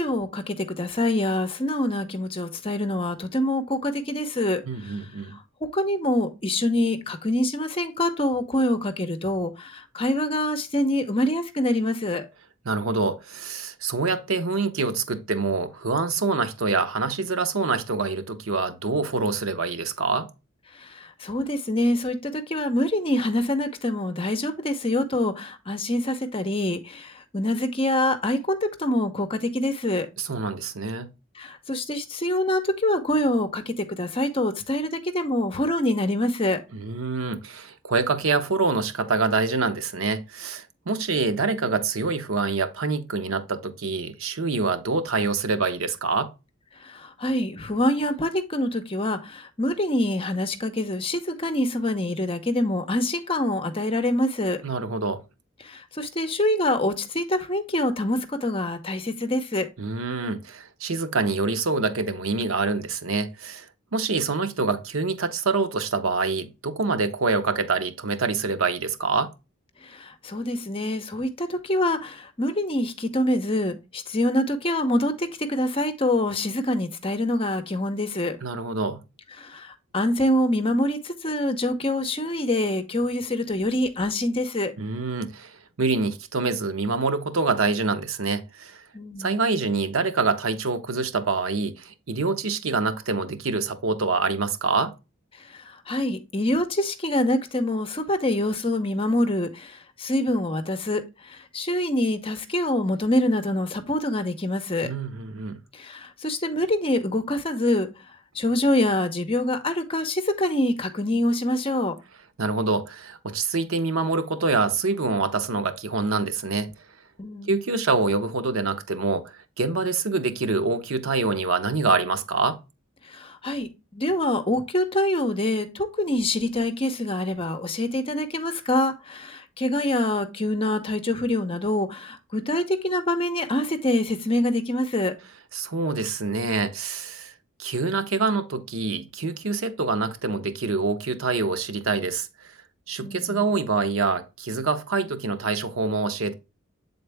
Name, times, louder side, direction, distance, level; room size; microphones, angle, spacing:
voice 1, 0.0-12.3 20.7-30.1 31.3-36.6 46.8-54.6 55.6-59.7 69.8-78.4 79.4-84.7 88.9-89.4 95.5-104.9 105.7-107.9 108.3-112.0 117.2-117.6 123.0-135.1 143.0-143.4, left 1 dB, 25° left, 0.7 m, -25 dB
voice 2, 4.7-5.4 12.7-20.3 30.2-31.1 36.7-46.3 54.6-55.2 59.8-63.7 63.9-69.3 78.4-79.0 84.8-88.8 89.2-94.9 104.8-105.6 112.4-116.7 117.5-122.6 135.5-137.3 137.6-142.3 142.9-146.3, right 4 dB, 85° right, 0.8 m, -26 dB
7.8 x 3.9 x 3.4 m
head